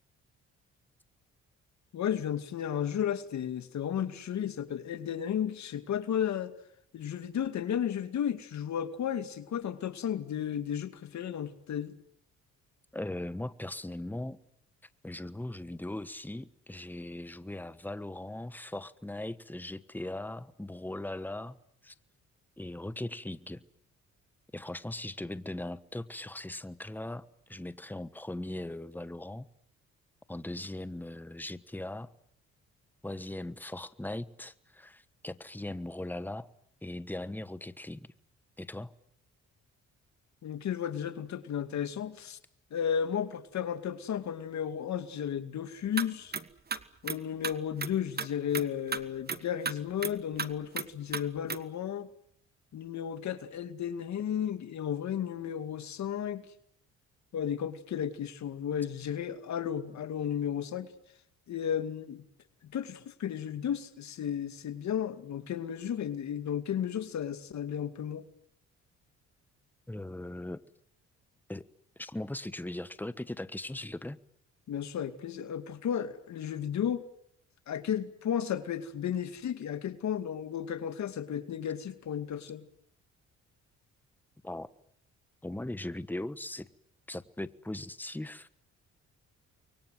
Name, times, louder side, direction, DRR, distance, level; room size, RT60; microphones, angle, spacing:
voice 1, 1.9-6.5 6.9-12.0 40.4-42.4 42.7-46.3 47.0-52.1 52.7-56.4 57.3-60.9 61.5-62.2 62.6-68.3 74.7-77.0 77.7-82.7, left 9 dB, 65° left, 10 dB, 2.4 m, -33 dB
voice 2, 12.9-14.4 15.0-21.6 21.8-21.9 22.6-23.6 24.5-27.2 27.5-29.5 30.3-32.1 33.0-36.5 36.8-38.1 38.6-38.9 69.9-70.6 71.5-71.6 72.0-74.2 84.4-84.7 85.4-86.7 87.1-88.5, left 1 dB, 5° left, 14 dB, 1.3 m, -39 dB
sound 1, 45.9-46.1 46.3-46.4 46.7-47.5 47.8-47.9 48.2-48.3 48.5-48.7 48.9-49.0 49.3-49.4 49.7-49.8 50.0-50.5 50.8-50.9 51.1-51.2 51.5-51.6, right 5 dB, 30° right, 1.5 m, -33 dB
30.0 x 23.5 x 7.7 m, 0.68 s
cardioid pair, 90°, 30 cm